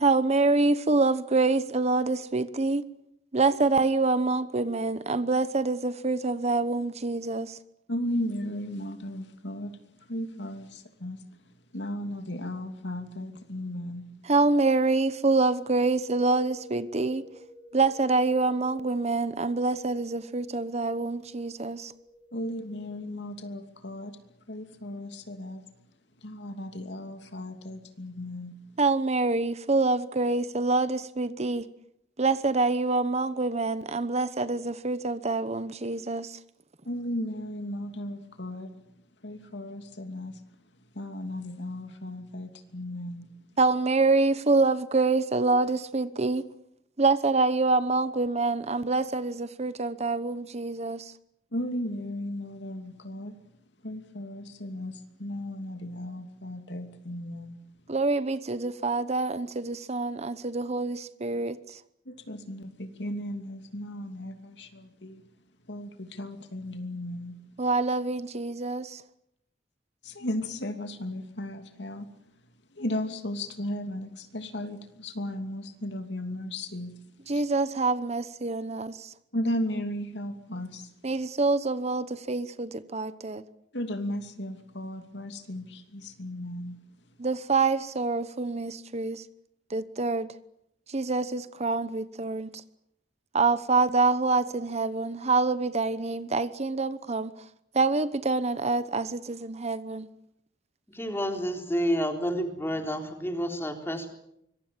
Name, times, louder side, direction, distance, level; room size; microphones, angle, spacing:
voice 1, 0.0-2.8 3.3-7.6 14.2-17.2 17.7-21.9 28.8-31.7 32.2-36.4 43.6-46.4 47.0-51.1 57.9-61.6 67.6-69.0 77.3-79.1 81.0-83.4 87.2-89.2 89.7-90.3 90.9-92.5 93.3-97.3 97.7-100.1, right 3 dB, 40° right, 1.0 m, -26 dB
voice 2, 7.9-9.7 10.1-11.2 11.7-14.0 22.3-24.1 24.5-25.6 26.2-28.5 36.9-38.7 39.2-40.4 40.9-43.3 51.5-53.3 53.8-57.6 62.1-65.2 65.7-67.3 70.0-72.1 72.8-76.9 77.3-77.4 79.3-80.9 83.7-86.8, left 1 dB, 75° left, 2.9 m, -35 dB
sound 1, 16.1-22.9, left 1 dB, 10° right, 6.1 m, -51 dB
voice 3, 100.9-104.1, equal, 15° left, 3.8 m, -29 dB
25.0 x 22.5 x 7.4 m
head